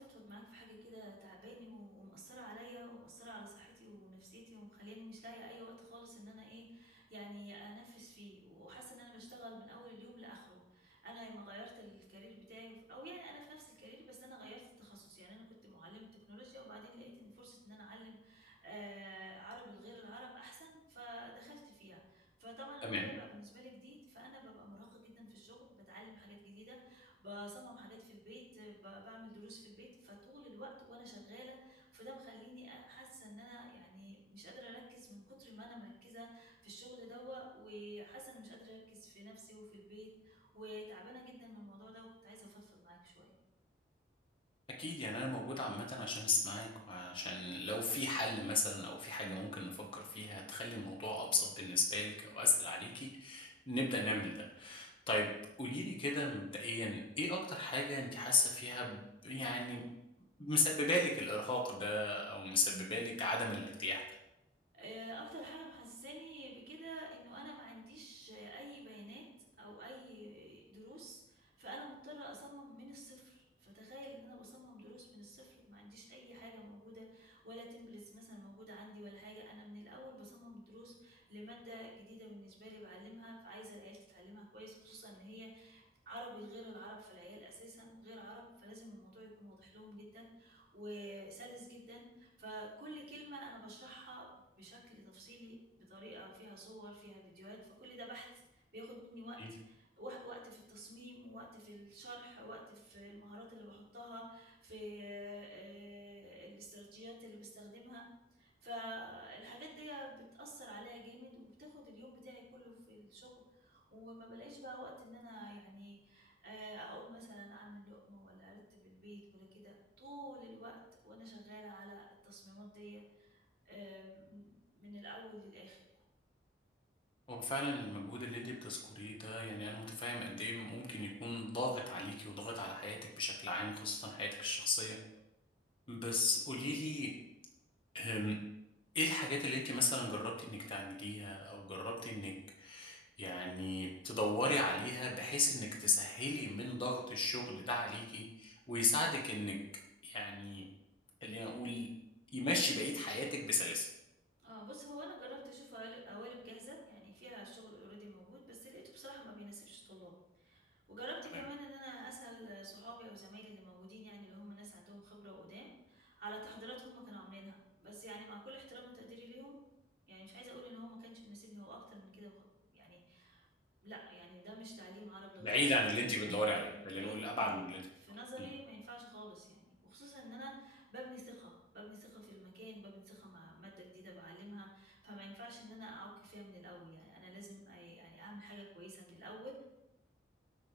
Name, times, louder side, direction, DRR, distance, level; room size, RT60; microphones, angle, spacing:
voice 1, 0.0-43.3 64.7-69.2 69.6-94.3 94.6-99.4 99.6-108.0 108.3-120.8 121.0-125.9 154.4-169.6 170.1-173.5 173.8-175.8 176.2-176.4 176.7-177.6 178.0-189.7, equal, 60° right, -4 dB, 3.7 m, -51 dB
voice 2, 44.8-55.3 55.6-59.9 60.4-64.0 99.4-99.5 127.3-135.0 135.9-137.1 137.9-138.4 138.9-149.6 150.0-150.6 151.2-151.9 152.3-153.9 161.3-161.4 175.4-177.8 178.4-178.5, left 2 dB, 30° left, 0 dB, 1.7 m, -36 dB
19.0 x 6.5 x 3.6 m, 0.89 s
head